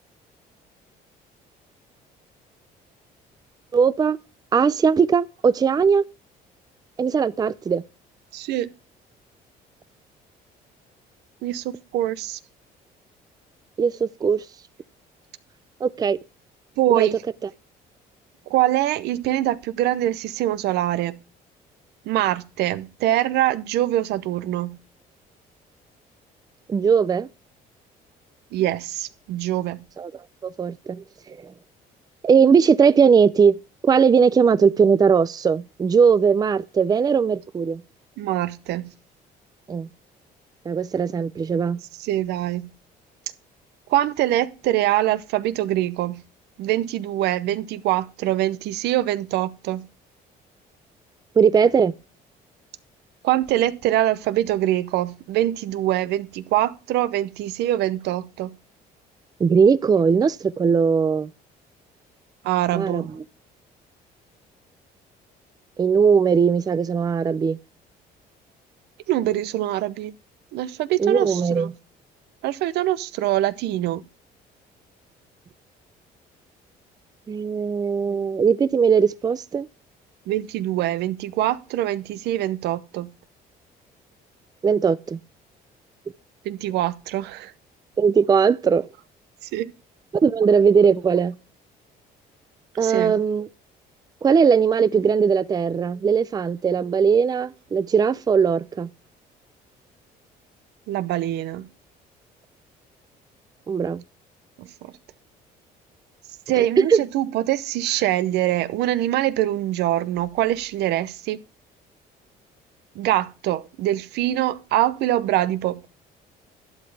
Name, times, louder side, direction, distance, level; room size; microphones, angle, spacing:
voice 1, 3.7-4.2 4.5-6.0 7.0-7.8 13.8-14.4 15.8-16.2 16.9-17.1 26.7-27.3 30.0-30.1 30.4-31.0 31.4-31.5 32.2-33.6 33.8-37.8 39.7-39.9 40.7-41.8 51.4-51.9 59.4-61.3 62.7-63.0 65.8-67.6 71.0-71.7 77.3-79.7 84.6-85.2 88.0-88.9 90.2-91.3 92.8-93.5 94.2-98.9 103.7-104.0 106.5-107.0, right 6 dB, 25° right, 0.4 m, -19 dB
voice 2, 8.3-8.7 11.4-12.4 16.8-17.2 18.5-21.2 22.1-24.8 28.5-29.8 38.2-38.9 42.0-42.7 43.9-46.2 46.6-49.9 53.2-58.5 62.4-63.1 69.1-70.1 70.5-71.7 72.4-74.0 80.3-83.1 86.4-87.5 89.5-89.7 92.8-93.2 100.9-101.7 104.6-104.9 106.5-111.4 113.0-115.8, right 14 dB, 80° right, 0.7 m, -24 dB
12.0 x 8.7 x 3.3 m
cardioid pair, 110°, 17 cm